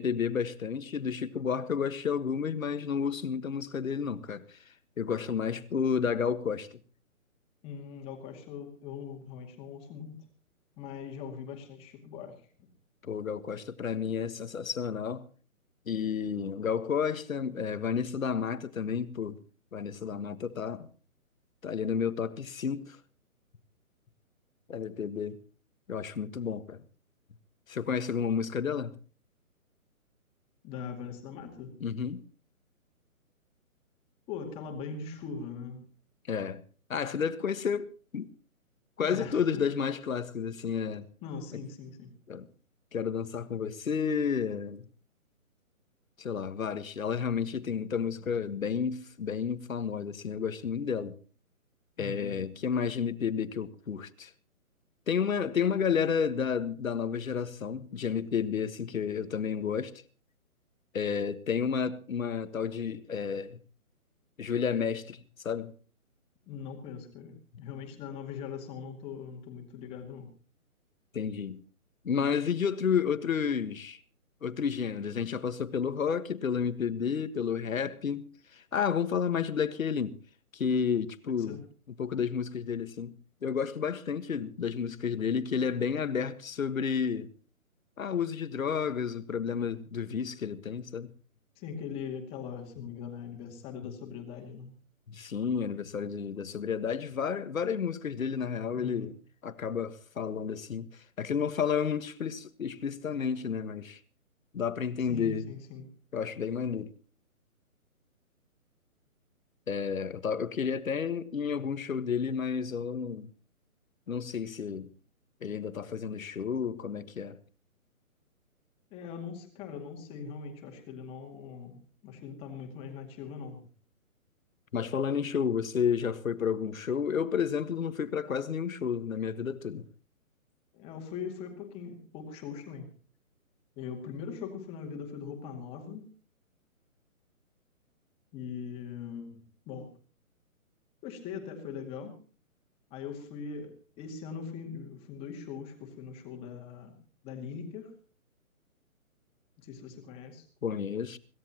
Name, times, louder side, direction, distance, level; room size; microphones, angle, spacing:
voice 1, 0.0-4.4 5.0-6.7 13.1-15.2 15.9-19.4 19.7-20.9 21.6-23.0 24.7-25.4 25.9-26.8 27.7-28.9 31.8-32.2 36.3-36.6 36.9-38.3 39.0-41.1 42.3-42.5 42.9-44.9 46.2-51.1 52.0-54.3 55.1-59.9 60.9-63.6 64.4-65.7 71.1-71.6 72.0-74.0 74.4-78.3 78.5-80.1 80.5-81.6 82.0-83.1 83.4-87.3 88.0-91.1 95.1-99.1 99.4-100.9 101.2-104.0 104.5-105.5 106.1-106.9 109.7-113.3 114.1-114.9 115.4-117.4 124.7-129.8 150.6-151.2, left 7 dB, 65° left, 1.6 m, -31 dB
voice 2, 7.6-10.2 10.8-12.5 30.6-31.8 34.3-35.9 39.0-39.7 41.2-42.1 52.0-52.4 66.5-70.3 81.2-81.7 91.6-94.7 98.8-99.1 105.0-105.9 118.9-123.6 130.7-132.9 133.8-136.0 138.3-139.9 141.0-142.2 142.9-147.9 149.6-150.5, left 6 dB, 15° left, 2.2 m, -41 dB
25.5 x 16.5 x 2.9 m
hypercardioid pair, 160°, 43 cm